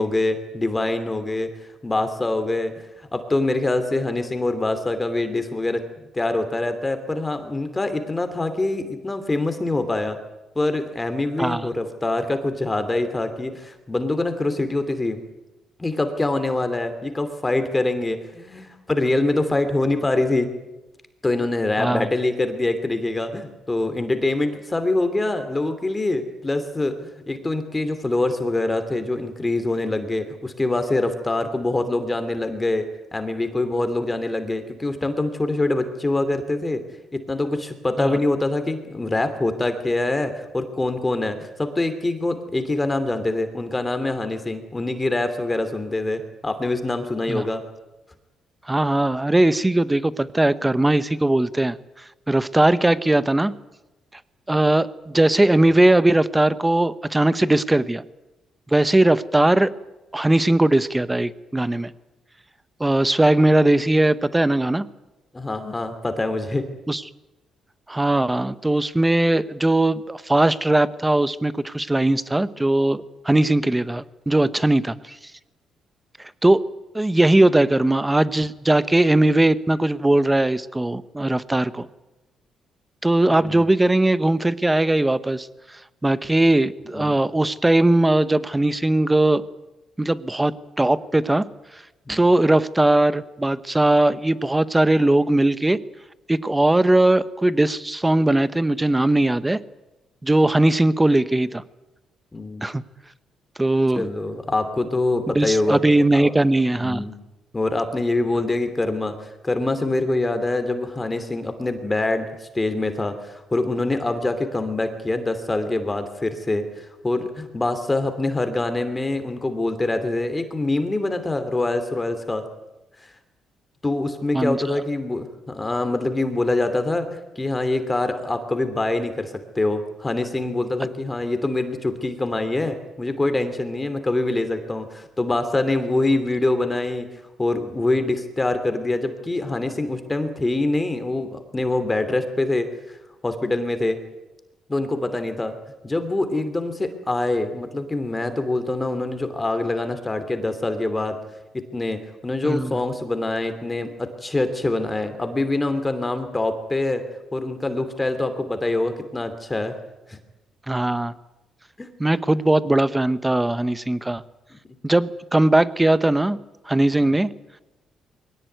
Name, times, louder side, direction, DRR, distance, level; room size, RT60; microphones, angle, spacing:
voice 1, 0.0-1.5 1.8-2.7 3.1-5.9 6.1-10.2 10.5-15.2 15.8-20.5 21.2-36.8 37.1-47.6 65.3-66.7 83.3-83.7 86.9-87.2 92.1-92.2 102.3-102.7 103.9-105.8 106.1-106.3 106.7-107.1 107.5-122.4 123.0-123.1 123.8-137.1 137.4-143.0 143.2-144.0 144.7-145.5 145.8-151.2 151.7-157.0 157.3-159.8 160.1-160.2 161.8-161.9, left 2 dB, 20° left, 9 dB, 2.9 m, -24 dB
voice 2, 11.4-11.7 21.8-22.1 38.0-38.2 47.3-47.4 48.7-51.8 52.3-53.5 54.5-58.0 58.7-59.7 60.1-61.9 62.8-64.8 66.9-67.0 67.9-74.9 76.4-76.6 76.9-81.9 83.0-85.5 86.0-89.4 90.0-91.4 92.1-95.8 96.3-99.6 100.2-101.6 102.6-102.8 103.6-104.1 105.3-107.0 124.3-124.6 152.4-152.8 160.7-161.1 162.0-164.2 164.8-166.4 166.7-167.3, right 1 dB, 15° right, 15 dB, 1.0 m, -19 dB
22.0 x 18.0 x 9.4 m, 1.0 s
cardioid pair, 90°, 0 cm